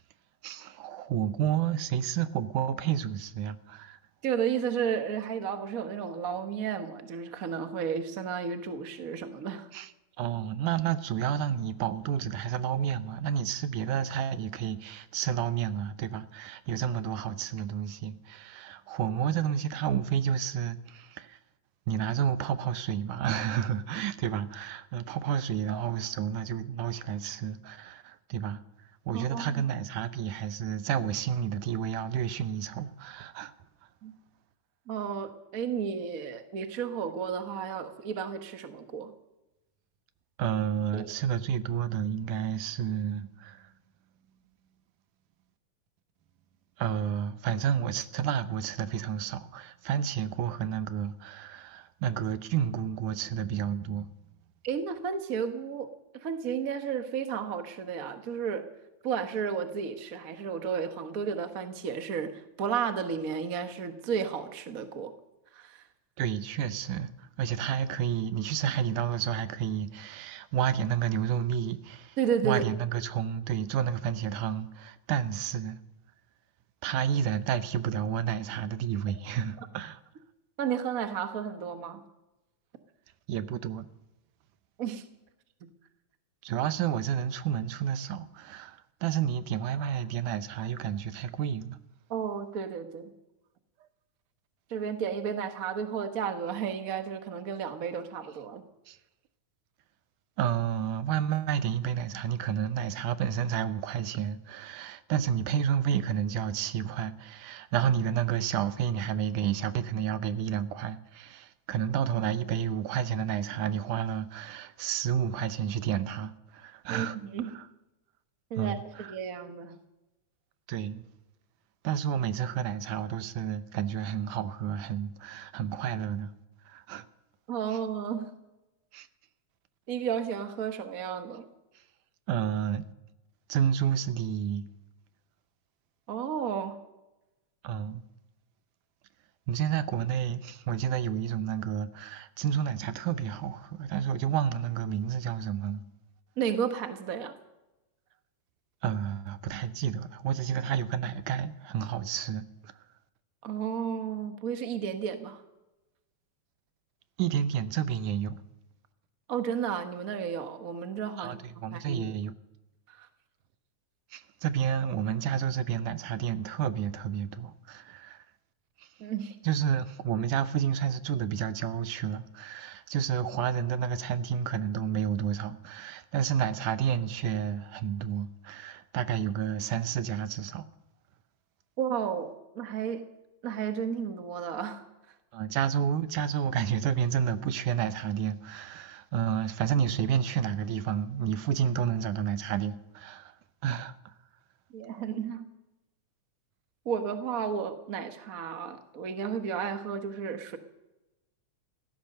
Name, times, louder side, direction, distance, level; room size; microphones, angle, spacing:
voice 1, 0.4-4.0 9.7-9.9 10.2-21.4 21.9-28.6 29.1-33.5 40.4-43.7 46.8-54.1 66.2-72.2 72.4-75.8 76.8-80.0 83.3-83.9 86.4-91.8 98.9-99.0 100.4-117.2 117.6-117.7 118.6-119.2 120.7-121.0 121.8-126.3 126.7-127.1 128.9-129.1 132.3-132.9 133.5-134.7 137.6-138.0 139.5-145.8 148.8-152.7 157.2-158.4 161.2-162.4 164.1-168.2 168.8-168.9 169.4-180.7 185.3-193.4 193.6-193.9, right 9 dB, 80° right, 2.3 m, -30 dB
voice 2, 4.2-9.7 25.7-25.8 29.1-29.6 34.0-34.1 34.9-39.1 40.9-41.1 54.6-55.9 56.1-58.7 59.0-65.1 65.5-65.8 72.2-72.7 80.6-82.0 84.8-85.0 92.1-93.1 94.7-98.6 116.9-117.5 118.5-119.8 127.5-128.3 129.9-131.4 136.1-136.8 146.4-147.3 153.4-155.4 159.3-161.5 161.7-162.1 162.9-163.1 169.0-169.3 181.8-183.0 183.4-184.8 194.7-195.4 196.8-200.6, right 7 dB, 65° right, 0.8 m, -33 dB
16.0 x 13.5 x 6.6 m
omnidirectional pair, 3.5 m